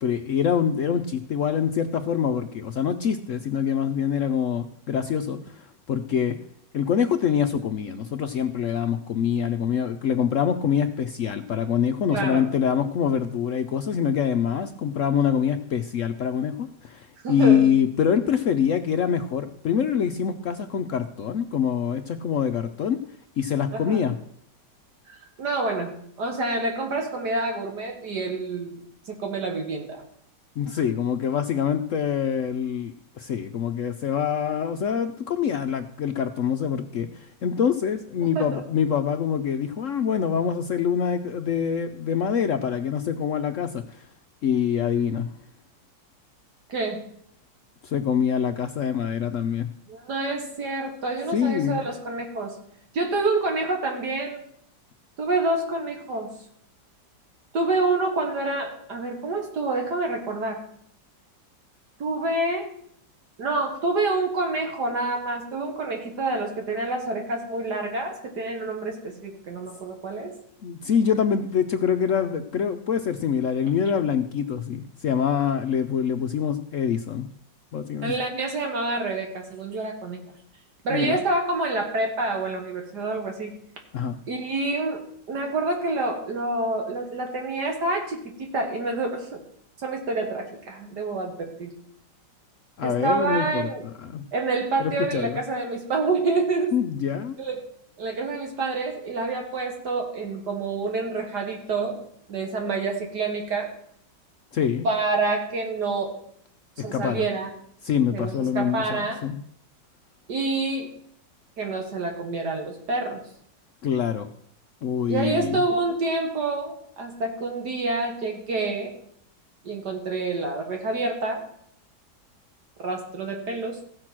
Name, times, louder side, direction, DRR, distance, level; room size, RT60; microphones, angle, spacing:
voice 1, 0.0-6.4 6.7-23.0 23.4-24.2 30.6-44.0 44.4-45.3 47.8-49.7 51.3-51.8 70.6-77.3 77.7-78.1 80.9-81.2 83.9-84.2 92.8-93.7 94.0-94.2 94.8-95.4 96.7-97.4 104.5-104.9 106.9-107.2 107.8-109.4 113.8-114.3 114.8-115.6, left 8 dB, 70° left, 7 dB, 0.7 m, -25 dB
voice 2, 12.1-12.5 17.2-17.6 23.7-24.1 25.1-30.0 38.2-38.6 46.7-47.0 49.9-52.6 52.9-54.4 55.2-56.3 57.5-60.6 62.0-62.7 63.4-70.4 78.0-80.2 80.8-83.6 84.3-89.4 89.8-91.7 92.8-93.8 94.3-96.8 97.4-97.7 98.0-102.0 102.3-103.7 104.8-106.2 106.8-107.5 108.1-109.2 110.3-110.9 111.6-113.2 115.1-118.9 119.6-121.4 122.8-123.8, right 3 dB, 65° right, 3 dB, 2.0 m, -27 dB
15.5 x 6.3 x 6.0 m, 0.69 s
omnidirectional pair, 2.0 m